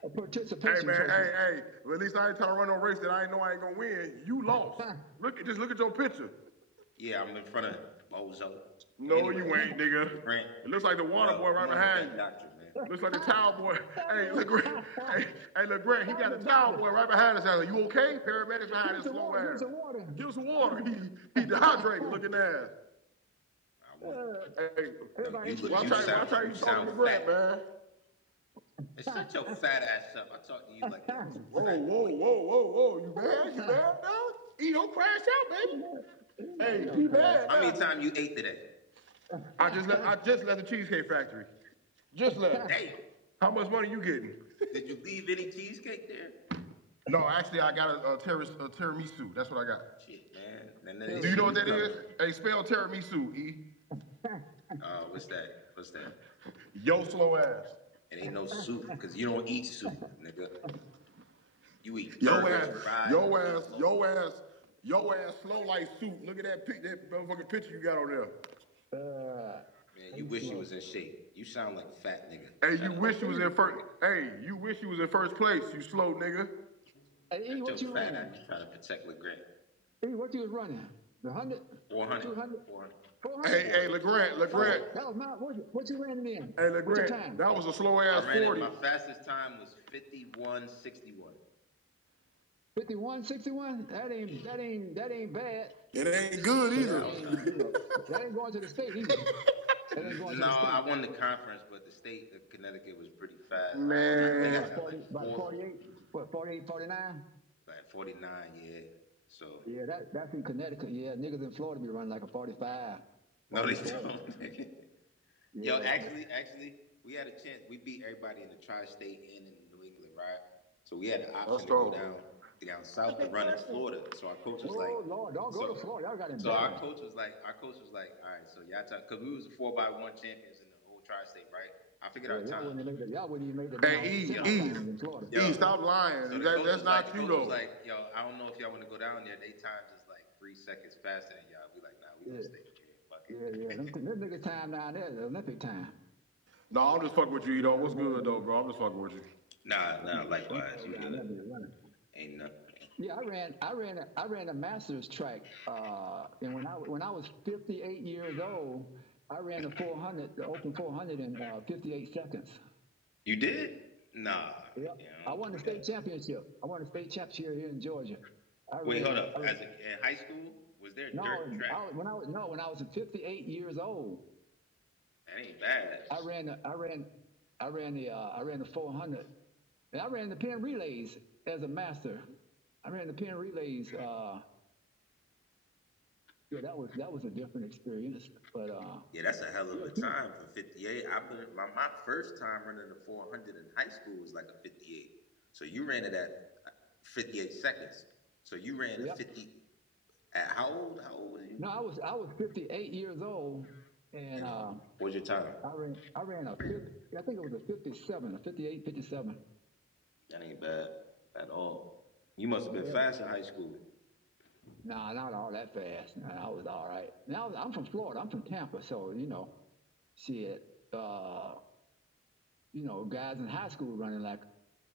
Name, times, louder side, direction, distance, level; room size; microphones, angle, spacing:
voice 1, 0.0-1.3 4.5-5.0 9.4-9.8 12.7-13.4 14.0-15.2 16.1-16.8 18.1-20.3 20.6-21.0 21.3-22.2 24.0-24.6 25.1-26.1 28.8-29.6 30.8-31.7 33.2-33.8 35.6-36.0 36.4-37.4 39.3-40.1 42.3-42.7 47.1-47.2 51.0-51.8 53.9-54.8 58.2-59.0 59.8-60.0 60.6-60.8 62.3-62.8 68.9-69.6 70.1-70.7 73.0-73.5 77.3-78.3 80.0-80.9 81.2-81.8 82.2-82.6 83.2-83.6 84.5-86.5 86.9-87.4 92.8-95.7 96.7-97.7 98.1-99.2 100.0-100.8 104.4-105.8 106.1-107.3 109.6-113.1 113.5-114.1 115.5-116.1 124.6-126.8 132.3-135.3 142.2-142.5 143.3-146.0 147.6-148.4 150.1-150.2 150.5-151.9 153.0-162.7 164.8-165.0 165.3-168.2 168.7-169.5 171.1-174.2 176.1-177.1 177.6-179.3 179.9-181.2 181.5-182.4 182.8-184.4 186.5-189.0 189.7-190.1 199.0-199.2 201.6-203.7 204.1-204.8 205.6-206.8 207.1-209.4 212.7-213.0 214.8-219.5 220.2-220.6 220.9-221.6 222.7-224.4, right 2 dB, 30° right, 1.3 m, -39 dB
voice 2, 0.7-4.7 5.2-6.3 9.0-10.1 10.6-12.2 12.9-14.7 15.1-15.3 15.5-19.6 20.2-21.1 21.4-22.7 24.6-25.0 25.7-27.6 31.5-34.3 34.6-35.8 36.6-37.7 39.6-41.4 42.1-42.6 43.4-44.3 46.5-46.7 47.1-49.8 51.1-51.9 52.2-53.6 56.0-56.1 56.7-57.6 62.2-62.7 63.1-64.3 64.8-68.3 72.6-76.5 83.4-84.8 86.6-87.1 87.4-88.7 95.9-97.0 97.9-98.0 99.3-99.4 103.7-104.7 121.5-122.0 123.0-123.8 133.8-134.7 135.3-137.5 146.7-149.2, right 3 dB, 75° right, 1.6 m, -29 dB
voice 3, 7.0-7.8 8.1-8.6 9.0-9.5 10.1-10.4 11.2-12.7 23.8-24.2 25.2-27.2 29.0-31.2 31.6-32.1 37.5-38.6 42.7-42.9 44.7-46.3 50.1-51.9 54.8-55.5 55.8-56.1 58.1-59.9 60.2-60.5 61.8-63.2 63.4-63.9 70.0-71.1 71.3-72.5 72.8-73.0 77.0-77.1 77.7-79.4 81.9-82.3 82.7-82.9 83.6-83.9 84.6-84.8 88.1-91.3 94.3-94.4 96.8-97.6 100.0-104.8 105.2-105.4 107.7-108.9 109.3-109.6 113.5-114.7 115.6-116.7 117.0-120.4 120.9-122.2 122.6-124.9 125.6-125.7 126.4-131.7 132.0-132.7 134.3-134.5 135.3-135.6 136.3-140.8 141.0-142.3 143.1-143.2 149.6-151.2 152.1-152.5 155.5-155.7 156.6-156.7 158.2-158.6 159.6-159.8 161.4-161.5 163.3-163.7 164.1-164.7 165.0-165.7 168.8-169.5 169.8-171.8 175.3-176.1 189.1-190.3 190.6-194.4 194.8-195.1 195.5-196.3 197.0-198.0 198.5-199.1 199.3-199.4 200.3-201.6 204.3-204.6 205.0-205.5 206.6-206.7 210.3-210.9 211.3-211.8 212.4-213.8 214.6-214.7, left 3 dB, 70° left, 2.6 m, -37 dB
26.5 x 16.0 x 8.9 m
head